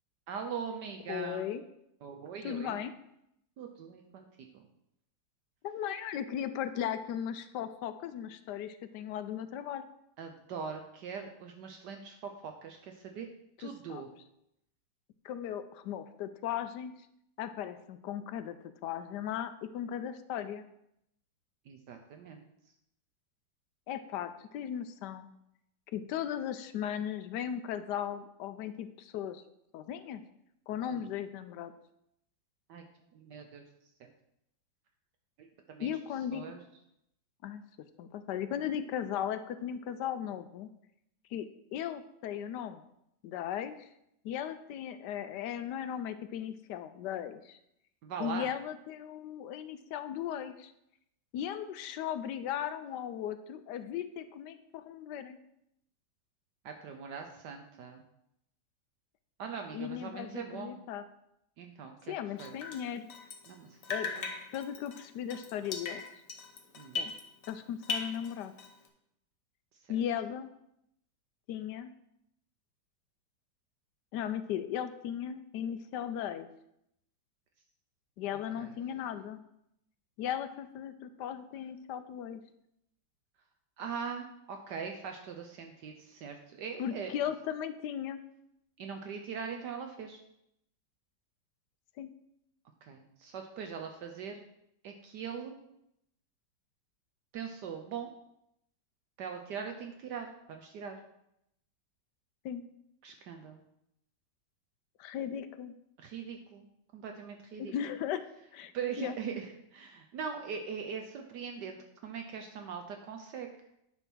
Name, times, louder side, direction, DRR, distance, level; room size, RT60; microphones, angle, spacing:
voice 1, 0.3-1.5 2.0-2.8 3.6-4.7 10.2-13.3 13.6-14.1 21.7-22.4 30.9-31.1 32.7-32.8 33.1-33.6 34.0-34.1 35.4-36.0 36.3-36.6 48.0-48.5 56.6-58.0 59.4-60.8 61.6-62.1 62.4-62.6 63.5-63.8 64.0-64.3 66.7-67.0 69.8-69.9 78.3-78.7 83.8-87.1 88.8-90.2 92.8-94.4 94.8-95.6 97.3-98.1 99.2-101.0 103.0-103.6 106.0-106.7 106.9-107.7 108.7-109.5 109.7-111.8 112.0-113.5, right 6 dB, 70° right, 4 dB, 1.3 m, -41 dB
voice 2, 1.1-1.6 2.4-2.9 5.6-9.8 13.6-14.0 15.2-16.9 17.4-18.5 18.8-20.6 23.9-25.3 25.9-29.4 29.7-30.2 30.7-31.7 35.8-36.4 37.4-37.6 38.0-40.7 41.3-42.8 43.2-43.9 44.2-47.6 48.2-50.7 51.3-55.4 59.7-61.0 62.1-63.1 63.9-64.2 64.5-66.0 66.9-67.1 67.5-68.5 69.9-70.5 71.5-71.9 74.1-76.5 78.2-79.4 80.2-82.4 86.8-88.2 92.0-92.1 102.4-102.6 105.0-105.7 107.6-108.2 108.5-108.7 109.0-109.1, left 9 dB, 75° left, 11 dB, 1.1 m, -37 dB
Drip, 62.4-63.6 63.8-67.6 67.8-68.9, left 4 dB, 55° left, 1.2 m, -39 dB
9.9 x 3.6 x 6.1 m, 0.79 s
omnidirectional pair, 2.0 m